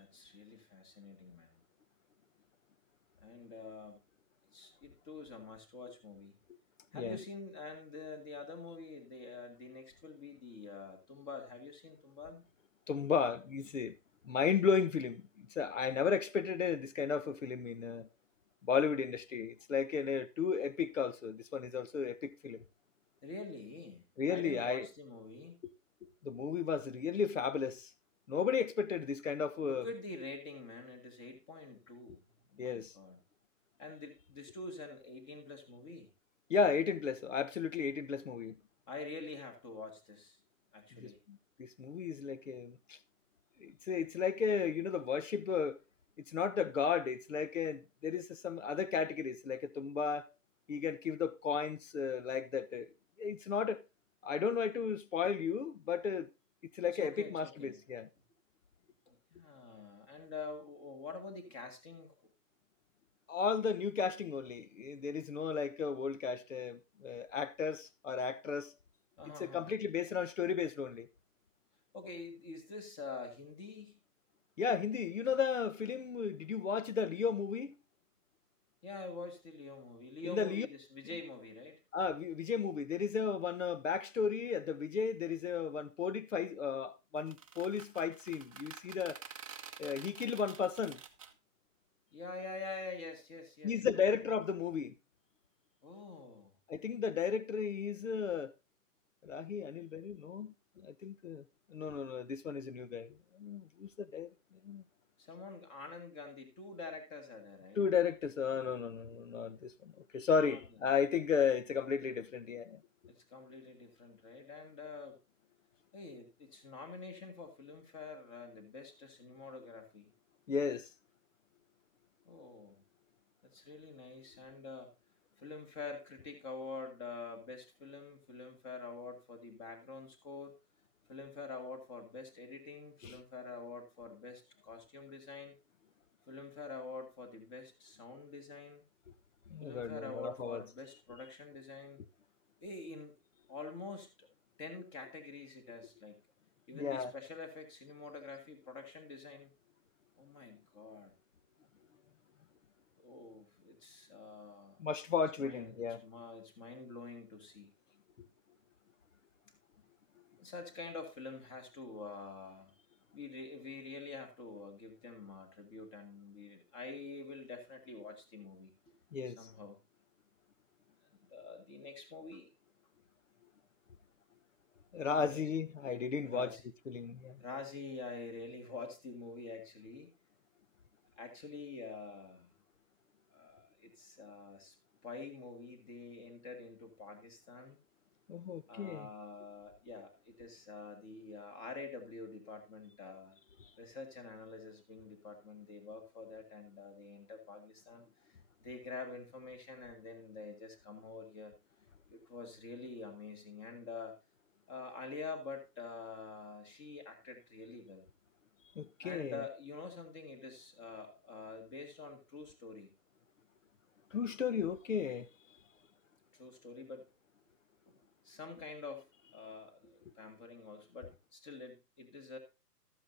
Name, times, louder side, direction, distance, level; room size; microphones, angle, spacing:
voice 1, 0.0-1.6 3.2-4.0 4.5-6.4 6.9-12.4 23.2-25.6 29.6-32.2 32.4-33.2 33.8-36.1 38.9-40.4 40.7-41.2 56.9-57.8 59.1-62.1 69.2-69.7 71.9-74.0 78.8-81.8 92.1-94.0 95.8-96.5 105.2-107.8 110.4-110.6 113.1-115.2 115.9-120.1 122.3-122.8 123.4-124.9 125.4-130.6 131.1-135.5 136.3-138.8 139.6-142.0 142.6-143.1 143.5-144.3 144.6-146.2 146.7-149.5 150.2-151.1 153.0-154.8 155.4-157.7 160.4-162.7 163.1-168.7 169.3-169.8 171.2-172.5 175.1-175.4 176.3-176.6 177.4-180.1 181.2-182.5 183.3-184.8 185.0-187.8 188.7-193.4 193.8-201.6 202.1-204.2 204.7-208.0 209.0-212.9 216.3-217.0 217.9-218.0 218.2-219.1 219.3-222.4, left 4 dB, 20° left, 1.9 m, -47 dB
voice 2, 12.9-14.0 14.2-18.1 18.6-22.6 24.2-24.9 26.0-27.9 28.3-29.9 32.6-32.9 36.5-38.6 41.0-43.0 43.6-45.8 46.3-50.3 50.7-52.9 53.2-53.8 54.2-56.3 56.7-58.1 63.3-68.7 69.4-71.1 74.6-77.7 80.2-80.7 81.9-89.2 89.8-91.0 93.6-94.9 96.7-98.5 99.2-101.4 101.7-104.3 104.6-104.8 107.8-112.8 120.5-120.9 133.0-133.2 139.5-140.6 146.7-147.1 154.8-156.0 169.1-169.5 174.9-176.5 176.9-177.4 188.3-189.1 208.8-209.4 214.1-215.3, left 6 dB, 50° left, 1.1 m, -34 dB
open old squeaky door, 87.2-91.3, right 7 dB, 20° right, 0.9 m, -50 dB
13.5 x 7.8 x 4.0 m
hypercardioid pair, 160°, 49 cm